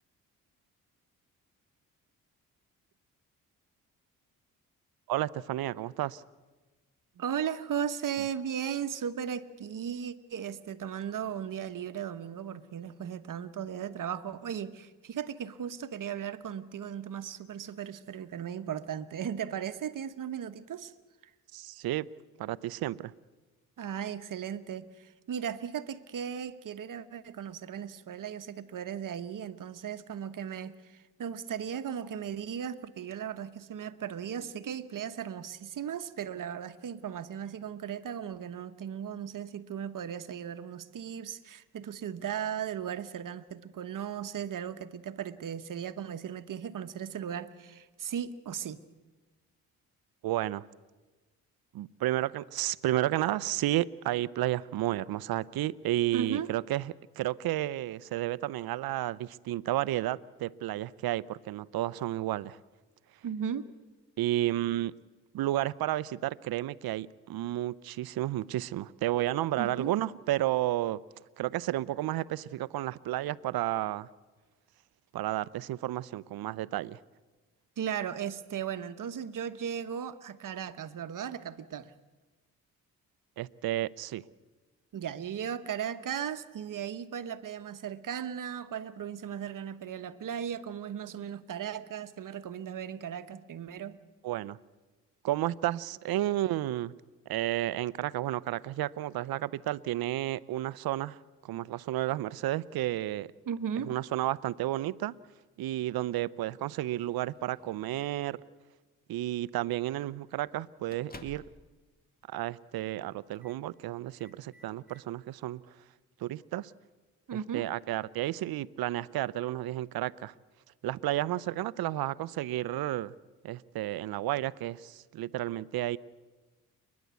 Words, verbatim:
Hola Estefanía, ¿cómo estás? Hola José, bien, súper aquí, este, tomando un día libre domingo por fin después de tantos días de trabajo. Oye, fíjate que justo quería hablar contigo de un tema súper, súper, súper, hiper, mega importante. ¿Te parece? ¿Tienes unos minutitos? Sí, para ti siempre. Ay, excelente. Mira, fíjate que quiero ir a ve- conocer Venezuela. Yo sé que tú eres de ahí, entonces como que me, me gustaría como que me digas, porque yo la verdad es que estoy medio perdida. Sé que hay playas hermosísimas, pero la verdad es que información así concreta como que no tengo. No sé si tú me podrías ayudar algunos tips de tu ciudad, de lugares cercanos que tú conoces, de algo que a ti te parecería como decirme, tienes que conocer este lugar, sí o sí. Bueno, primero que, primero que nada, sí hay playas muy hermosas aquí y creo que, creo que se debe también a la distinta variedad de playas que hay, porque no todas son iguales. Ujú, ujú. Y mm, lugares para visitar, créeme que hay muchísimos, muchísimos. Te voy a nombrar algunos, Ujú. pero creo que seré un poco más específico con las playas para, para darte esa información con más detalle. Claro, este, bueno, entonces yo llego a Caracas, ¿verdad? La capital. Este, sí. Ya, yo llego a Caracas y de ahí, ¿cuál es la playa más cercana? ¿Cuál es la provincia más cercana para ir a la playa? ¿Cómo es más o menos Caracas? ¿Qué me recomiendas ver en Caracas primero? Bueno, ¿cómo estás en, eh, en Caracas? Bueno, Caracas ya como tal es la capital, tiene una zona, como es la zona de las Mercedes, que es una Ujú. zona bastante bonita y donde puedes conseguir lugares para comer y también en el mismo Caracas puedes ir a este, al Hotel Humboldt, que es donde siempre se quedan las personas que son turistas, este, a Ujú. quedarte ahí si planeas quedarte algunos días en Caracas. Las playas más cercanas te las vas a conseguir este, en La Guaira, que es literalmente ahí.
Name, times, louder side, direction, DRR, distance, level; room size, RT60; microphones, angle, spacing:
voice 1, 5.1-6.2 21.5-22.1 22.4-23.1 50.2-50.6 51.7-62.6 64.2-65.0 65.3-71.0 71.4-74.1 75.1-77.0 83.4-84.2 94.2-94.6 95.2-96.9 97.3-103.3 103.9-105.1 105.6-108.4 109.1-111.4 112.3-115.6 116.2-116.7 117.5-120.3 120.8-123.1 123.4-126.0, right 14 dB, 75° right, 19 dB, 0.7 m, -32 dB
voice 2, 7.2-20.9 23.8-48.8 56.1-56.5 63.2-63.7 69.6-69.9 77.8-81.9 84.9-94.0 103.5-103.9 117.3-117.7, right 8 dB, 55° right, 11 dB, 1.2 m, -36 dB
Microwave oven, 106.9-108.3 109.3-109.5 109.8-110.0 110.3-111.7 112.0-112.1 112.8-113.0 113.3-113.6 114.0-115.0, left 2 dB, 25° left, 2.0 m, -54 dB
30.0 x 10.5 x 8.2 m, 1.2 s
supercardioid pair, 65°, 37 cm